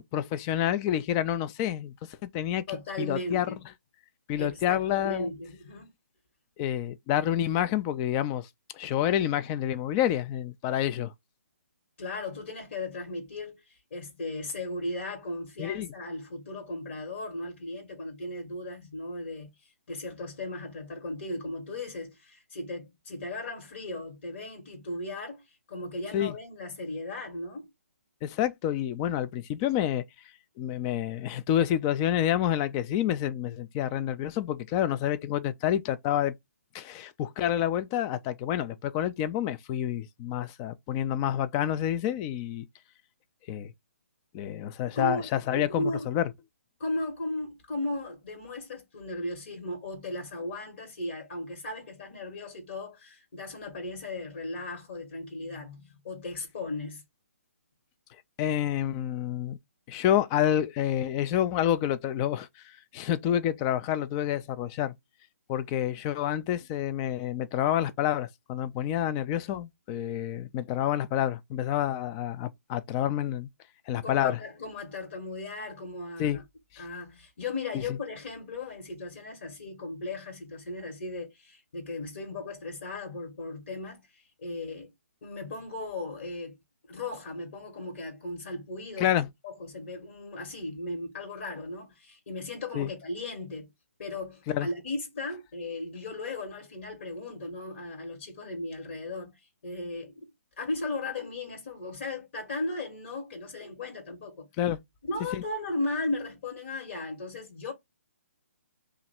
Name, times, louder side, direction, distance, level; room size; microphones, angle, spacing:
voice 1, 0.0-1.9 2.3-2.6 3.0-3.5 4.3-5.3 6.6-8.5 8.7-11.1 15.6-15.9 26.1-26.3 28.2-30.0 30.6-36.4 36.7-42.7 43.5-43.7 44.3-46.2 58.4-59.6 59.9-64.9 65.5-73.5 73.9-74.4 76.2-76.4 77.7-77.8 89.0-89.3 92.7-92.9 94.5-94.7 104.6-104.8 105.3-105.4, left 11 dB, 20° left, 0.3 m, -28 dB
voice 2, 2.7-3.6 4.4-5.9 12.0-19.5 19.9-27.7 44.9-45.3 45.5-46.1 46.8-57.0 74.0-76.4 76.8-84.9 85.2-86.6 86.9-93.7 94.0-100.3 100.6-104.5 105.1-107.7, left 2 dB, 50° left, 1.4 m, -36 dB
2.9 x 2.5 x 4.2 m
hypercardioid pair, 145°, 8 cm